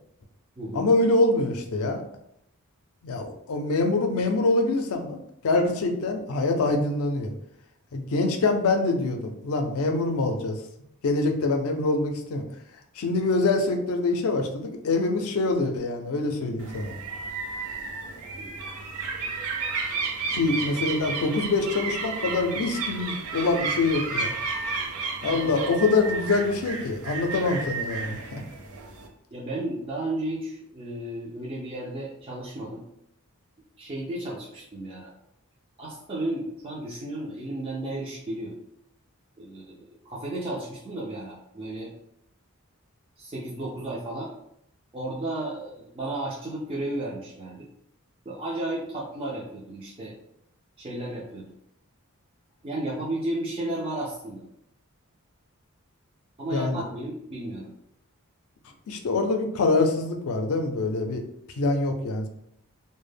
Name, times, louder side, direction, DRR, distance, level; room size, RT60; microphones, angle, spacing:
voice 1, 0.7-2.0 3.0-5.2 5.4-7.3 7.9-10.6 11.0-12.4 13.0-17.0 20.3-24.3 25.2-28.4 56.5-56.8 58.9-61.3 61.6-62.3, left 3 dB, 75° left, 4 dB, 0.4 m, -25 dB
sound 1, 16.6-29.1, right 4 dB, 90° right, 0.5 m, -32 dB
voice 2, 25.3-25.6 29.3-32.8 33.8-35.1 35.8-38.5 39.4-41.9 43.2-44.3 44.9-47.7 48.3-50.1 50.8-51.5 52.6-54.4 56.4-57.7, right 1 dB, 25° right, -4 dB, 0.3 m, -33 dB
2.1 x 2.0 x 3.3 m, 0.75 s
head